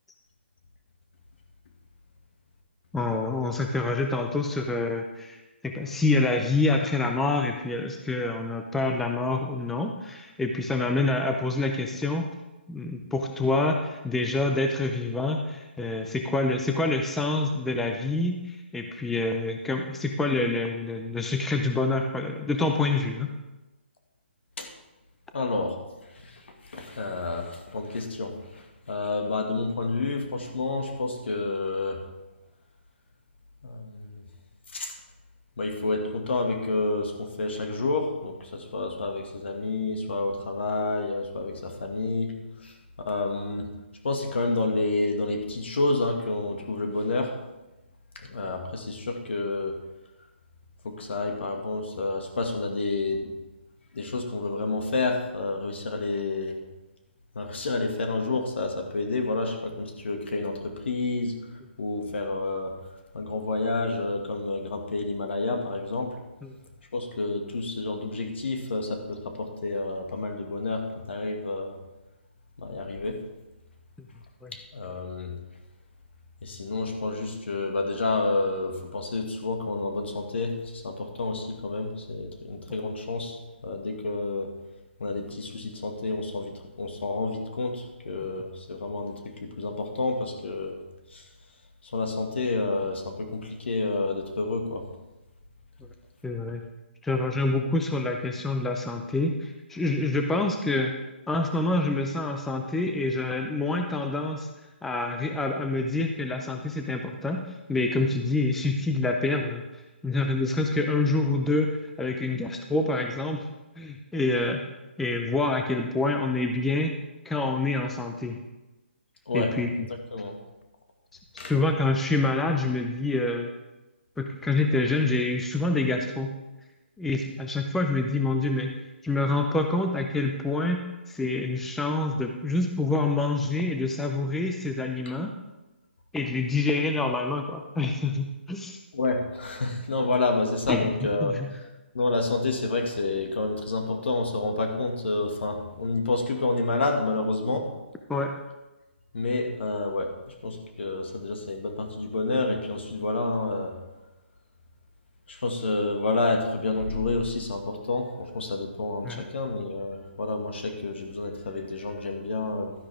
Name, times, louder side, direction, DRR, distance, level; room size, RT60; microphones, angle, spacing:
voice 1, 2.9-5.4 5.6-12.3 12.7-23.3 66.4-66.5 74.0-74.1 74.4-74.5 96.2-96.6 97.0-100.9 101.3-104.5 104.8-107.4 107.7-113.5 113.8-114.6 115.0-117.0 117.3-118.4 119.3-119.7 121.5-123.5 124.2-126.3 127.0-128.7 129.0-135.3 136.1-138.8 140.7-140.9 141.2-141.5 148.1-148.4 159.0-159.2, left 2 dB, 5° left, 3 dB, 0.4 m, -27 dB
voice 2, 25.3-25.7 26.2-26.4 26.7-32.0 33.6-34.2 34.7-34.9 35.6-42.4 42.6-43.7 44.0-47.3 48.2-49.8 50.8-53.3 53.9-56.6 57.4-61.4 61.8-62.7 63.1-66.2 66.9-71.8 72.6-73.2 74.5-75.3 76.4-84.5 85.0-90.8 91.1-91.3 91.9-94.8 119.3-119.5 120.1-120.3 121.4-121.5 135.1-135.2 138.9-141.3 141.9-147.7 149.1-150.1 150.4-153.7 155.3-162.7, left 3 dB, 70° left, 4 dB, 1.9 m, -29 dB
12.5 x 10.0 x 3.5 m, 1.1 s
hypercardioid pair, 165°, 6 cm